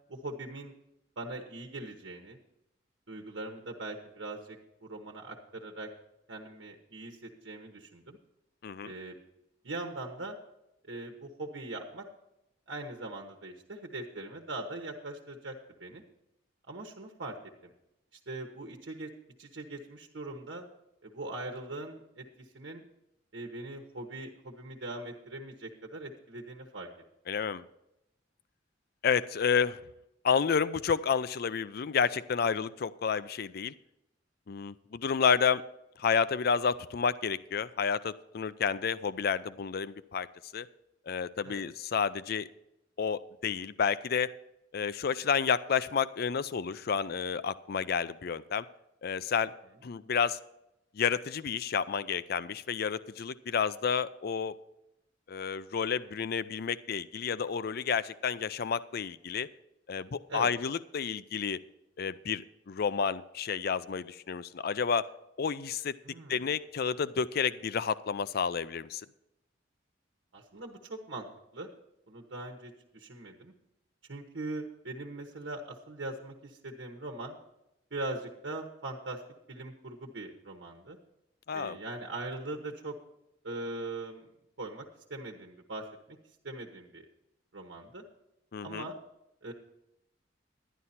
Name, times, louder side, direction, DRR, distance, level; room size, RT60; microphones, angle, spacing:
voice 1, 0.1-0.7 1.2-2.4 3.1-5.9 6.3-8.2 8.8-9.1 9.6-10.4 10.8-12.1 12.7-16.0 16.7-17.4 17.6-17.7 18.1-19.1 19.4-20.6 21.0-22.8 23.3-26.9 41.4-41.6 60.3-60.5 66.0-66.5 70.3-71.7 72.1-73.5 74.1-77.4 77.9-79.2 79.5-81.0 81.5-83.0 83.4-84.3 84.6-86.2 86.4-87.0 87.5-88.0 88.6-89.0 89.4-89.5, right 2 dB, 75° right, 2 dB, 1.2 m, -41 dB
voice 2, 8.6-8.9 27.3-27.6 29.0-29.8 30.2-33.7 34.5-35.6 36.0-40.3 40.5-40.7 41.1-42.5 43.0-44.3 44.7-48.7 49.0-49.5 49.8-50.4 50.9-54.5 55.3-59.5 59.9-61.6 62.0-65.1 65.4-65.9 66.3-69.0 81.5-81.8 88.5-88.8, left 6 dB, 55° left, 16 dB, 0.5 m, -30 dB
11.0 x 11.0 x 4.3 m, 0.86 s
head